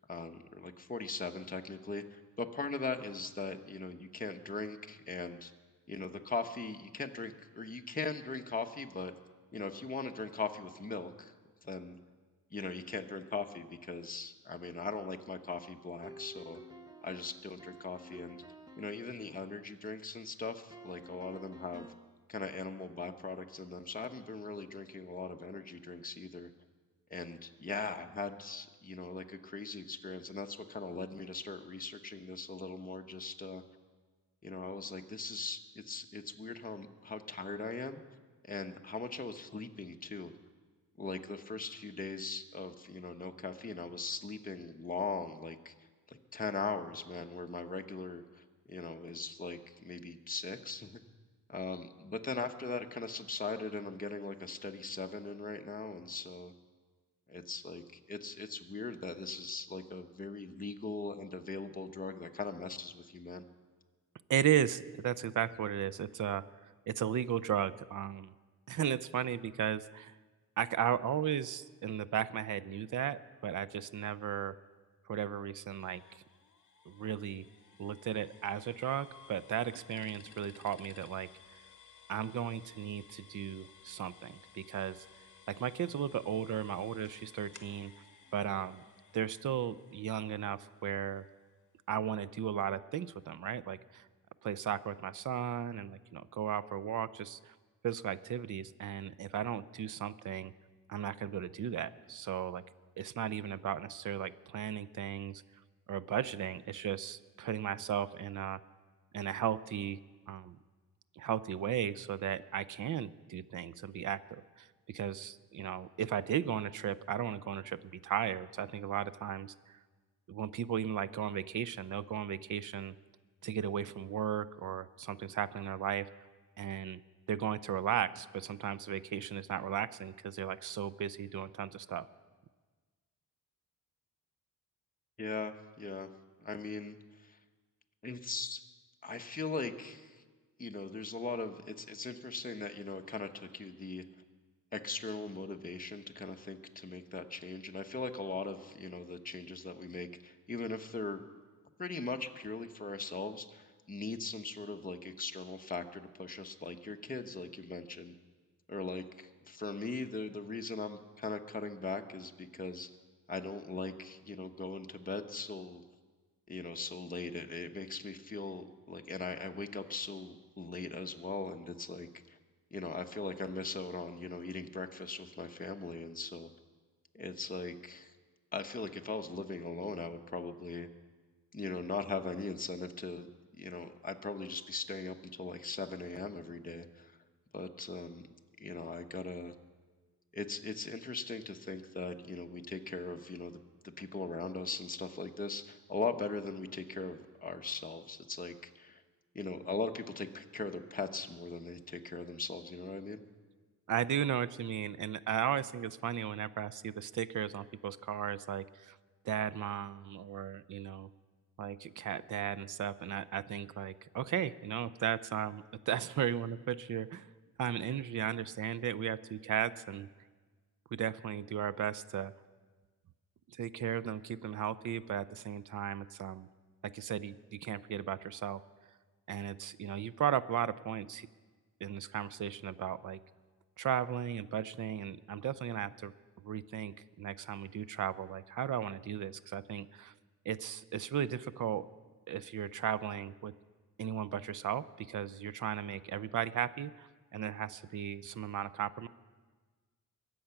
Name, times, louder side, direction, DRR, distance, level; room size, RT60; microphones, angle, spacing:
voice 1, 0.1-5.5 5.9-9.2 9.5-11.3 11.6-12.0 12.5-16.6 17.0-18.4 18.8-21.9 22.3-26.5 27.1-33.6 34.4-38.0 38.4-40.3 41.0-45.7 46.1-51.0 51.5-56.5 57.3-63.4 135.2-136.1 136.4-137.4 138.0-138.6 139.0-140.2 140.6-144.0 144.7-151.2 151.8-158.1 158.7-162.9 163.3-165.8 166.5-172.4 172.7-176.5 177.1-178.1 178.5-180.9 181.5-183.3 183.6-187.2 187.5-188.2 188.6-189.5 190.3-199.0 199.3-203.2, left 3 dB, 25° left, 6 dB, 0.9 m, -40 dB
sound 1, 16.0-19.0 20.7-22.1, right 1 dB, 10° right, 0.8 m, -52 dB
voice 2, 64.3-66.4 66.9-68.3 68.7-70.1 70.6-74.5 75.1-76.2 76.9-77.5 77.8-81.3 82.1-85.1 85.5-87.9 88.3-88.8 89.1-91.3 91.9-94.1 94.4-97.5 97.8-100.5 100.9-102.6 103.0-105.4 105.9-108.6 109.1-110.0 110.3-110.6 111.2-119.8 120.3-122.9 123.4-126.1 126.6-127.0 127.3-132.1 203.9-209.0 209.2-211.1 211.6-217.3 217.6-220.1 220.9-222.3 223.5-226.5 226.8-228.6 229.3-231.3 231.8-233.2 233.8-240.1 240.5-241.8 242.3-243.5 244.0-249.1, right 10 dB, 55° right, 18 dB, 0.5 m, -35 dB
sound 2, 75.8-91.5, left 7 dB, 50° left, 1.1 m, -59 dB
22.5 x 7.9 x 5.8 m, 1.4 s
cardioid pair, 85°, 37 cm